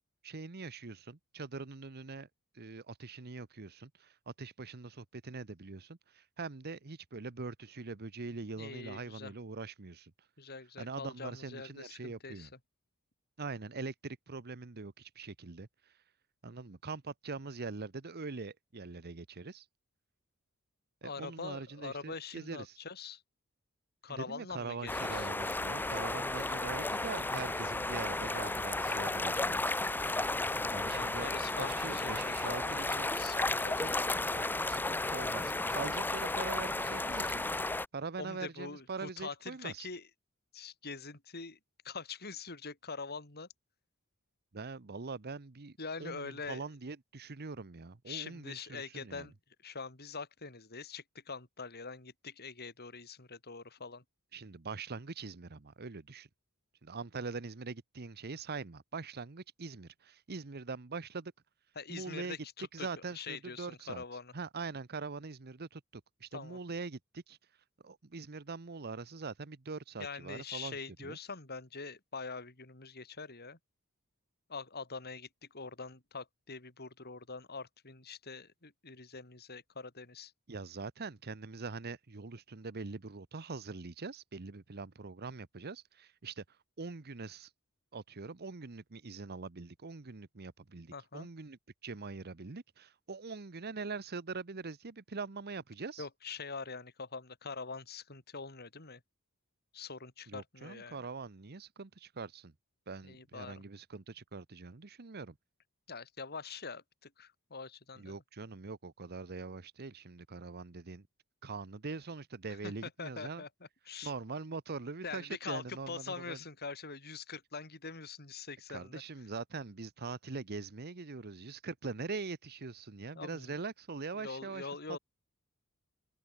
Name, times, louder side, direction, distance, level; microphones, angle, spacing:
voice 1, 0.2-2.3 2.5-10.1 10.8-12.5 13.4-15.7 16.4-19.6 21.0-22.8 24.2-29.6 30.7-33.1 33.8-33.9 34.3-37.5 37.9-39.9 44.5-49.3 54.3-56.3 56.8-61.3 61.9-62.4 62.7-64.0 64.3-65.8 66.2-67.4 67.8-70.8 71.0-71.2 80.5-86.4 86.8-87.5 87.9-96.1 100.3-102.5 102.9-105.3 108.0-111.1 111.4-113.4 114.0-116.4 118.7-125.0, right 4 dB, 50° right, 0.9 m, -43 dB
voice 2, 8.6-9.3 10.4-12.5 21.0-23.2 24.0-25.3 30.9-34.2 38.2-40.1 40.5-41.6 41.8-43.5 45.8-46.6 48.1-49.3 49.6-54.0 61.8-62.9 63.1-64.3 66.3-66.6 70.0-73.6 74.5-80.3 90.9-91.3 96.0-99.0 99.7-101.0 103.0-103.6 105.9-108.2 112.6-113.5 113.9-114.1 115.0-119.0 123.1-123.6 124.2-125.0, left 4 dB, 50° left, 4.3 m, -44 dB
sound 1, 24.9-37.8, left 2 dB, 10° left, 0.5 m, -33 dB
head